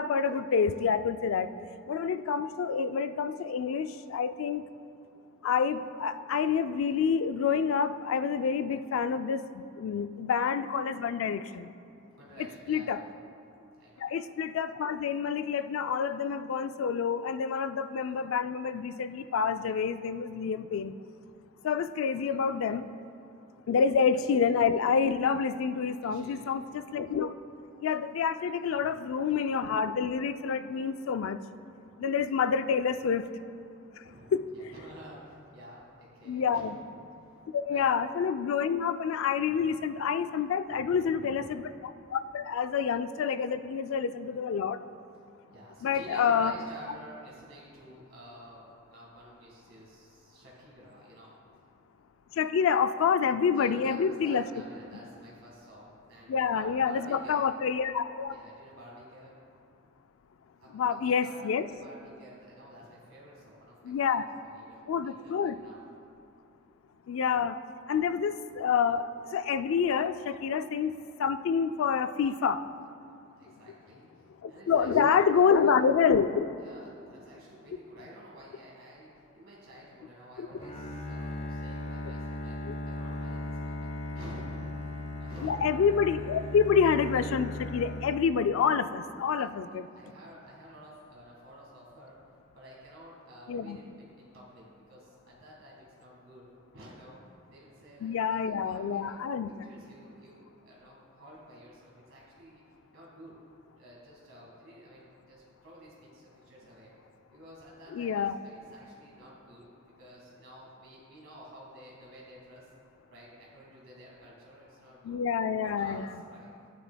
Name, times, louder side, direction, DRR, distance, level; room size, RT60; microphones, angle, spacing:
voice 1, 0.0-1.5 1.9-4.6 5.4-11.7 12.7-13.0 14.0-20.9 21.6-22.9 23.7-27.3 27.8-31.4 32.0-33.2 34.3-34.4 36.3-36.7 37.5-44.8 45.8-46.5 52.4-54.4 56.3-58.3 60.7-61.7 63.8-64.2 64.9-65.6 67.1-67.6 67.9-70.9 71.2-72.6 74.4-76.5 80.4-80.5 82.7-82.8 85.4-89.9 93.5-93.8 98.0-99.5 107.9-108.4 115.0-116.0, left 6 dB, 80° left, 12 dB, 0.3 m, -28 dB
voice 2, 12.1-13.1 13.7-14.1 23.7-23.8 26.0-26.8 28.7-29.2 31.8-31.9 32.4-32.6 34.0-36.9 37.1-37.4 37.7-37.9 39.4-39.9 40.7-41.6 45.5-51.4 53.5-57.5 58.3-59.4 60.6-65.8 73.4-75.7 76.6-82.6 82.8-85.7 89.4-92.2 92.5-97.2 97.5-99.2 99.6-102.6 102.9-103.4 103.8-106.9 107.3-109.7 110.0-112.7 113.1-115.2 115.6-116.7, equal, 70° right, -4 dB, 1.7 m, -51 dB
Bowed string instrument, 80.5-88.8, left 2 dB, 35° left, 0.7 m, -37 dB
13.5 x 9.3 x 2.2 m, 2.4 s
head